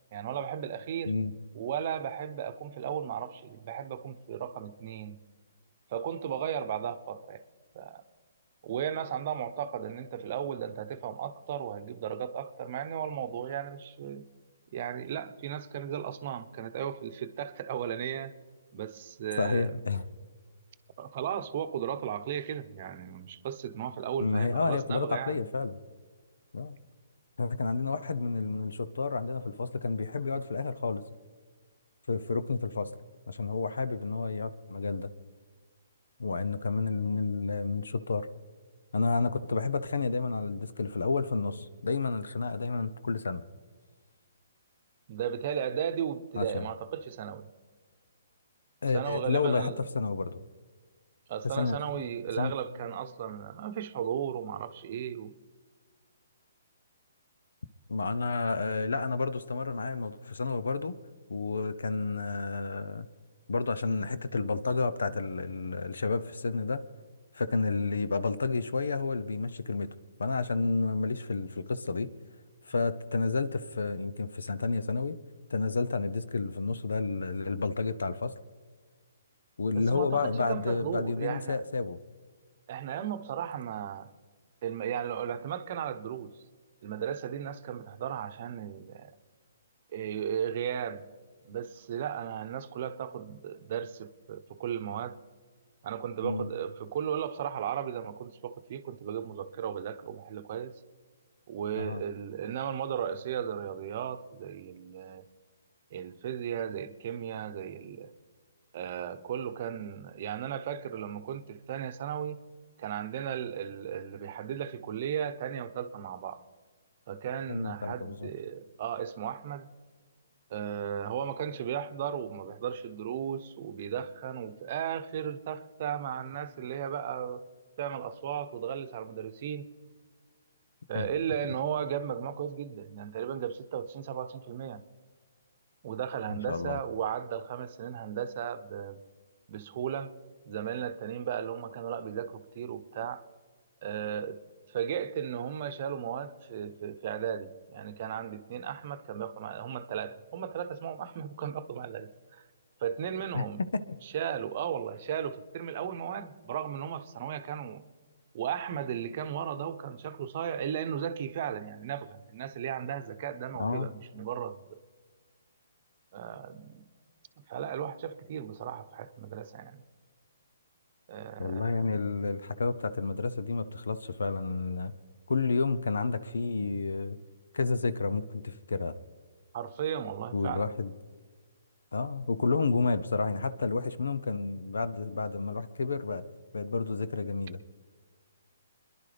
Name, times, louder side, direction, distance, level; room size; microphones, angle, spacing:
voice 1, 0.1-1.1 1.5-5.2 5.9-7.4 7.7-8.0 8.6-14.2 14.7-18.3 18.7-19.7 21.0-25.4 45.1-47.5 48.9-49.8 51.3-55.3 79.7-81.6 82.7-84.1 84.6-86.3 86.8-89.1 89.9-91.1 91.4-95.2 95.8-100.7 101.5-105.2 105.9-108.1 108.7-112.4 112.8-116.4 117.1-119.7 120.5-127.4 127.8-129.7 130.9-134.8 135.8-139.0 139.5-140.1 140.4-143.2 143.8-144.4 144.7-152.4 152.8-153.6 154.0-157.8 158.3-164.8 166.1-166.9 167.5-169.8 171.1-171.9 179.5-180.7, right 9 dB, 45° right, 0.8 m, -35 dB
voice 2, 19.4-20.0 24.2-25.8 26.5-26.8 27.4-31.0 32.1-32.9 33.3-35.1 36.2-38.3 38.9-43.4 46.4-46.7 48.8-50.4 51.6-51.8 52.4-52.5 57.9-61.0 61.3-63.1 63.5-66.8 67.3-69.9 70.2-72.1 72.6-75.2 75.5-78.3 79.6-82.0 96.2-96.5 101.8-102.0 117.5-118.3 130.9-131.1 136.3-136.8 153.3-153.4 153.7-153.8 163.6-163.9 171.4-174.9 175.3-177.2 177.5-179.0 180.3-180.9 181.9-186.2 186.5-187.6, left 4 dB, 85° left, 0.6 m, -30 dB
25.5 x 11.0 x 3.4 m
hypercardioid pair, 145°, 0 cm